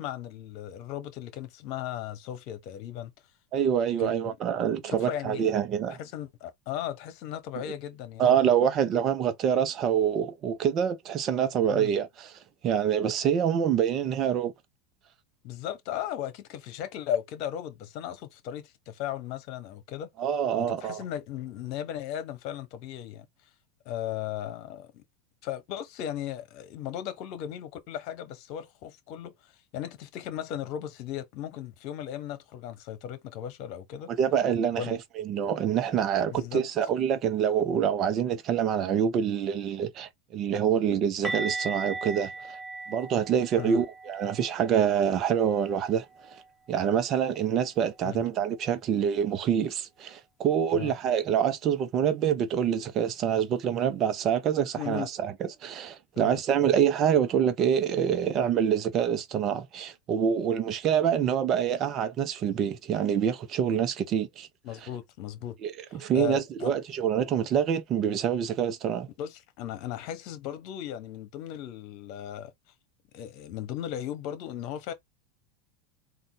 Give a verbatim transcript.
عن ال- الروبوت اللي كانت اسمها صوفيا تقريبا. ايوه ايوه ايوه، كان أنا تحفة اتفرجت يعني. عليها هنا. بحس ان اه تحس انها طبيعية جدا اه، يعني. لو واحد لو هي مغطية راسها و... وكده بتحس انها مم. طبيعية يعني، بس هي هم مبينين ان هي روبوت. بالظبط. اه واكيد كان في شكل او كده روبوت، بس انا اقصد في طريقة التفاعل مثلا او كده. اه انت اه تحس اه. ان ان هي بني ادم فعلا طبيعي يعني. آه فبص يعني الموضوع ده كله جميل وكل حاجة، بس هو الخوف كله. يعني انت تفتكر مثلا الروبوتس ديت ممكن في يوم من الايام انها تخرج عن سيطرتنا كبشر او كده؟ وده بقى اللي انا ولا. خايف منه، ان احنا ع- كنت لسه بالظبط. اقول لك ان لو لو عايزين نتكلم عن عيوب ال- ال- اللي هو الذكاء الاصطناعي وكده، برضه هتلاقي فيه مم. عيوب، يعني ما فيش حاجة حلوة لوحدها. يعني مثلا الناس بقت مم. تعتمد عليه بشكل مخيف. كل مم. حاجة، لو عايز تظبط منبه بتقول للذكاء الاصطناعي اظبط لي منبه على الساعة كذا، صحينا على مم. الساعة كذا. لو عايز تعمل أي حاجة بتقول لك إيه إيه، اعمل للذكاء الاصطناعي. و- والمشكلة بقى إن هو بقى يقعد ناس في البيت، يعني بياخد شغل ناس كتير. مظبوط مظبوط. في آه ناس دلوقتي شغلانتهم اتلغت بسبب الذكاء الاصطناعي. بص انا انا حاسس برضو يعني من ضمن ال آه، من ضمن العيوب برضو ان هو فعلا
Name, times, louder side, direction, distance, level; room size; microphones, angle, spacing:
voice 1, 0.0-3.1 4.0-4.1 4.8-5.4 5.9-8.3 11.7-11.9 15.4-20.1 20.6-23.2 23.8-25.0 25.4-34.1 34.7-35.0 36.2-36.6 43.6-43.8 48.0-48.2 50.7-50.9 54.8-55.1 56.1-56.4 64.6-65.6 65.9-66.7 69.2-72.5 73.1-74.9, left 10 dB, 55° left, 1.2 m, -36 dB
voice 2, 3.5-6.0 8.2-12.3 12.6-14.5 20.2-21.0 34.1-42.6 42.9-46.0 46.7-55.3 55.6-64.5 65.6-69.1, right 8 dB, 45° right, 0.9 m, -26 dB
sound 1, 41.2-47.0 47.3-47.5 47.9-48.0 51.3-51.4, right 3 dB, 10° right, 1.7 m, -39 dB
3.8 x 2.7 x 3.8 m
hypercardioid pair, 90°, 0 cm